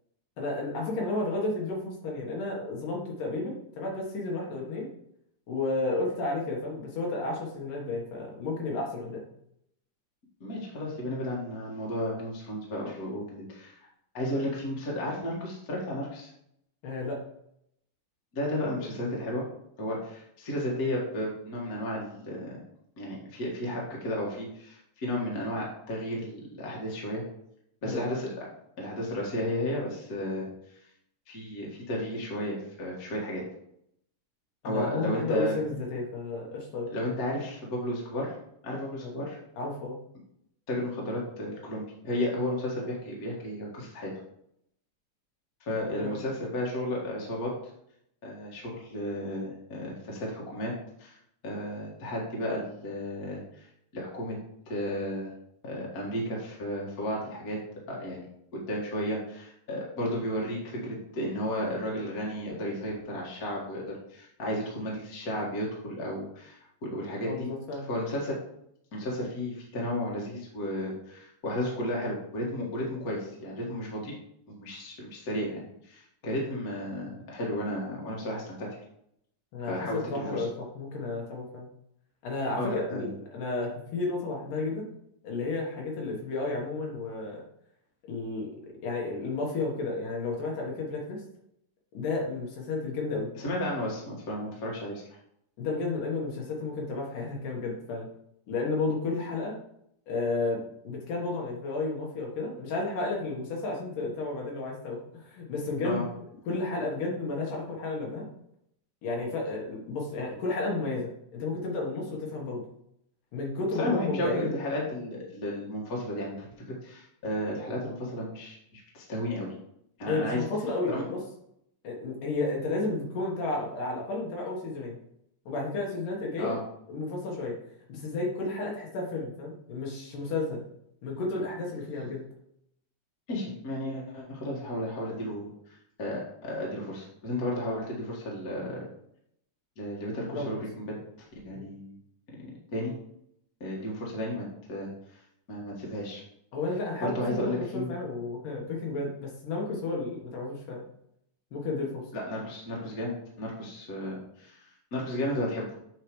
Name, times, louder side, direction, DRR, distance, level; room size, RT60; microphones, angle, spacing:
voice 1, 0.4-4.9 5.5-9.2 16.8-17.2 27.8-28.1 34.6-36.9 39.0-39.1 39.6-40.0 46.0-46.2 67.2-67.8 79.5-81.7 82.2-84.8 85.2-87.4 88.1-88.5 88.8-91.2 91.9-93.3 95.6-98.1 98.5-99.6 100.1-106.0 106.5-108.2 109.0-112.6 113.3-114.5 120.1-121.2 121.8-125.0 125.5-126.6 126.9-127.6 127.9-130.6 131.0-132.2 140.2-140.5 141.5-141.7 146.5-150.8 151.5-152.0, left 3 dB, 75° left, -2 dB, 3.0 m, -32 dB
voice 2, 10.4-13.8 14.1-16.3 18.3-19.4 19.8-22.5 23.0-27.2 27.8-28.5 28.8-30.5 31.3-33.4 34.6-35.6 36.9-38.4 38.6-39.4 40.7-44.1 45.6-47.5 48.2-50.7 51.0-51.2 51.4-53.7 53.9-54.4 54.7-55.3 55.6-57.6 57.9-58.2 58.5-67.5 67.9-68.4 68.9-74.1 74.5-78.7 79.7-80.5 82.6-83.1 93.4-95.0 105.8-106.0 113.8-116.5 116.8-119.5 120.0-120.5 120.9-121.0 126.4-126.6 131.9-132.1 133.3-138.9 139.8-141.0 141.4-142.0 142.7-142.9 143.6-145.2 145.5-146.2 147.0-147.9 152.1-155.8, left 1 dB, 35° left, -3 dB, 1.7 m, -33 dB
8.2 x 4.8 x 3.2 m, 0.74 s
omnidirectional pair, 3.9 m